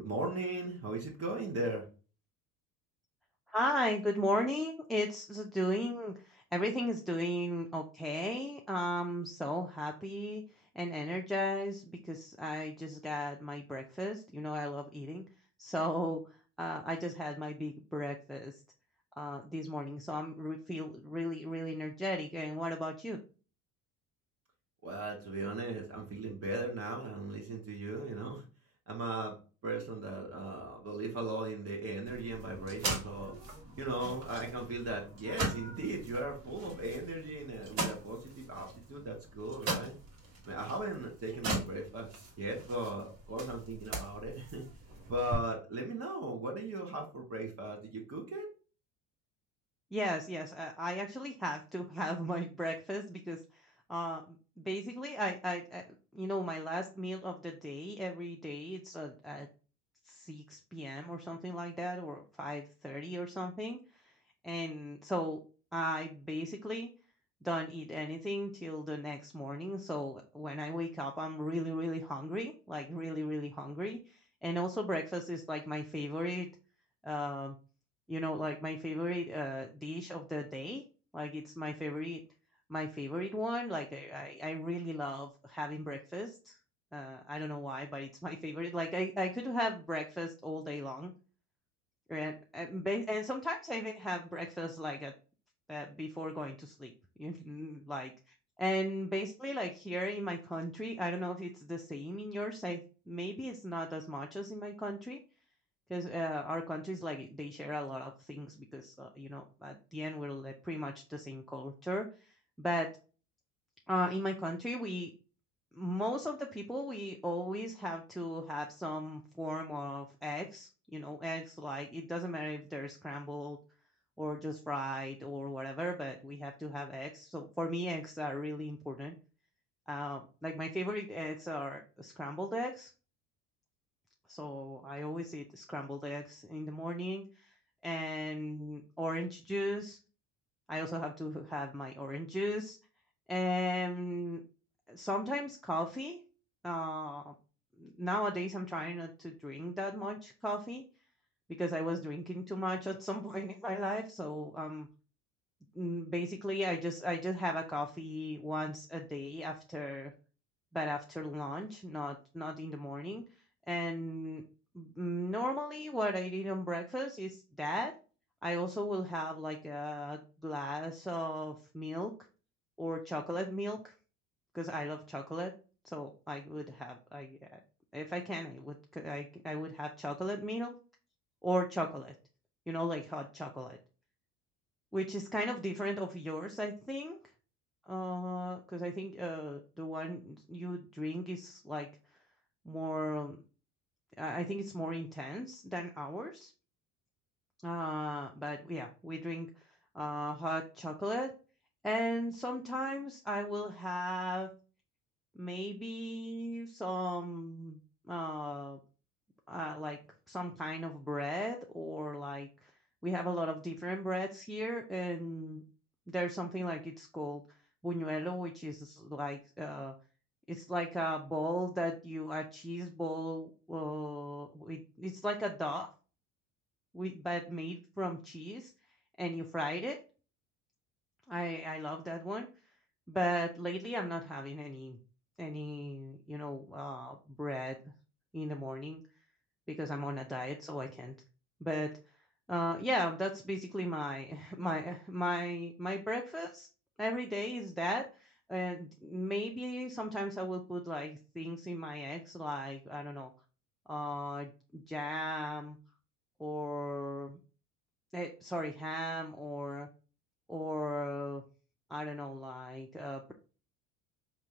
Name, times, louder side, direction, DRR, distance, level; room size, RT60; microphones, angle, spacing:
voice 1, 0.0-1.8 24.8-28.4 28.9-29.4 29.6-33.3 33.8-39.9 40.4-42.1 42.4-44.7 45.1-48.5, right 2 dB, 40° right, 1 dB, 1.3 m, -38 dB
voice 2, 3.5-15.2 15.6-16.2 16.6-18.6 19.2-23.2 49.9-55.8 56.1-59.5 60.0-64.0 64.4-65.4 65.7-66.9 67.4-76.5 77.0-77.5 78.1-80.8 81.1-82.2 82.7-86.6 86.9-91.1 92.1-95.1 95.7-96.9 97.2-102.8 103.1-105.2 105.9-112.1 112.6-112.9 113.9-115.1 115.7-123.6 124.2-129.1 129.9-132.9 134.3-137.5 137.8-140.0 140.7-142.8 143.3-144.4 144.9-146.2 146.6-147.3 147.8-150.8 151.6-154.9 155.8-160.1 160.7-163.2 163.7-164.4 164.7-167.9 168.4-172.1 172.8-173.9 174.5-175.5 175.8-177.6 177.9-180.7 181.4-182.1 182.7-183.8 184.9-187.2 187.9-191.9 192.7-193.4 194.2-196.5 197.6-199.6 199.9-201.3 201.8-204.5 205.4-207.8 208.1-208.8 209.5-210.0 210.3-212.7 213.0-215.6 216.1-217.4 217.8-219.9 220.5-225.9 226.9-228.7 229.2-230.0 231.3-232.5 233.1-235.0 235.4-237.9 238.3-239.0 239.7-241.1 241.6-241.9 242.5-246.7 247.0-253.3 253.9-255.8 256.4-257.4 258.1-259.9 260.5-261.4 261.9-263.3, equal, ahead, 2 dB, 0.3 m, -37 dB
post hole digging, 32.1-45.3, right 2 dB, 65° right, 1.7 m, -41 dB
3.6 x 2.9 x 2.8 m, 0.34 s
supercardioid pair, 90°, 39 cm